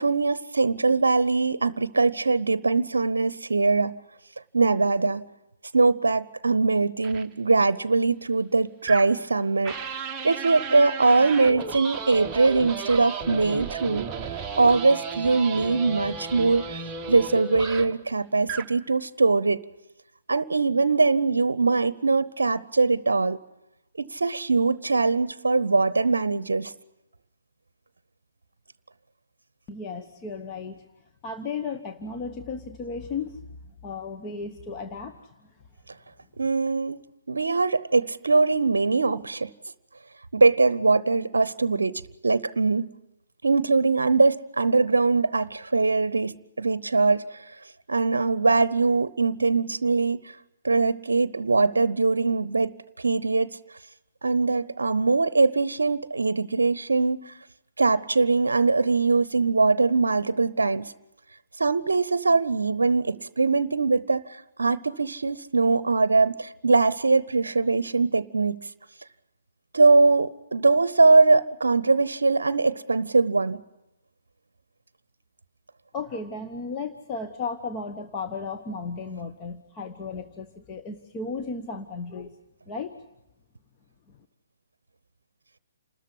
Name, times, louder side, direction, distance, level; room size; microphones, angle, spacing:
voice 1, 0.0-3.9 4.5-5.2 5.7-14.1 14.6-16.8 17.1-19.6 20.3-23.4 24.0-26.7 36.4-37.0 37.3-39.5 40.3-42.9 43.4-47.4 47.9-50.2 50.6-53.6 54.2-57.3 57.8-60.9 61.6-64.2 64.6-68.6 69.7-73.6, right 3 dB, 70° right, 0.8 m, -22 dB
sound 1, 7.0-7.3 8.9-9.3 9.6-18.0 18.4-18.8, right 5 dB, 15° right, 1.1 m, -34 dB
voice 2, 29.7-30.8 31.2-33.4 33.8-35.5 75.9-82.4 82.7-83.0, left 4 dB, 20° left, 1.1 m, -34 dB
29.0 x 13.5 x 10.0 m
figure-of-eight pair, 130°, 0 cm